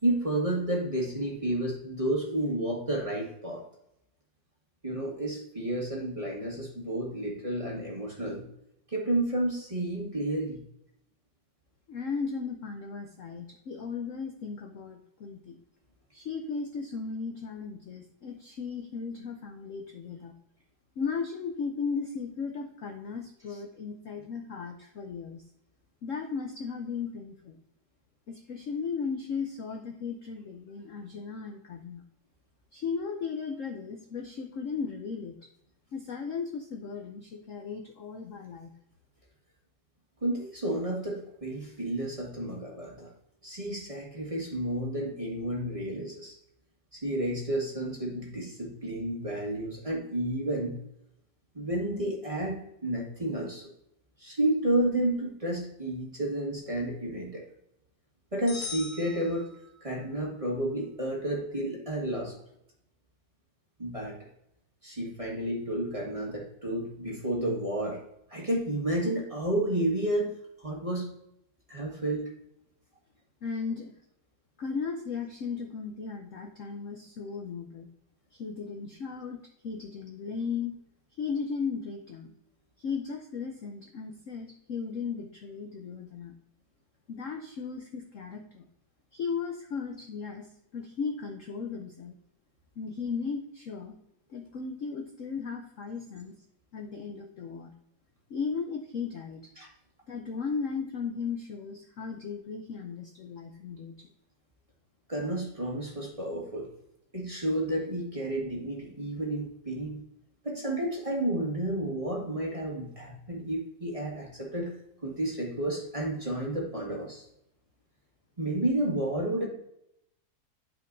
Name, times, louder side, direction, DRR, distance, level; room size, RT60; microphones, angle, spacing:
voice 1, 0.0-3.6 4.8-8.4 8.9-10.6 40.2-43.1 43.4-46.4 46.9-50.8 51.5-53.7 54.2-57.4 58.3-59.5 59.8-62.3 63.8-64.2 64.8-68.0 68.3-71.1 71.7-72.3 99.6-99.7 105.1-106.7 107.1-110.0 110.4-114.7 115.0-117.2 118.4-119.5, right 1 dB, 20° right, -2 dB, 1.6 m, -31 dB
voice 2, 11.9-15.6 16.1-20.3 21.0-25.4 26.0-27.6 28.3-32.0 32.7-35.4 35.9-38.7 73.4-73.9 74.6-77.9 78.3-80.7 81.2-82.3 82.8-86.3 87.1-88.7 89.1-92.2 92.8-94.0 94.3-96.3 96.7-97.7 98.3-99.4 100.1-104.1, left 5 dB, 60° left, 3 dB, 0.8 m, -36 dB
sound 1, 58.5-60.0, left 5 dB, 85° left, 2.3 m, -41 dB
12.0 x 4.8 x 2.6 m, 0.80 s
omnidirectional pair, 2.1 m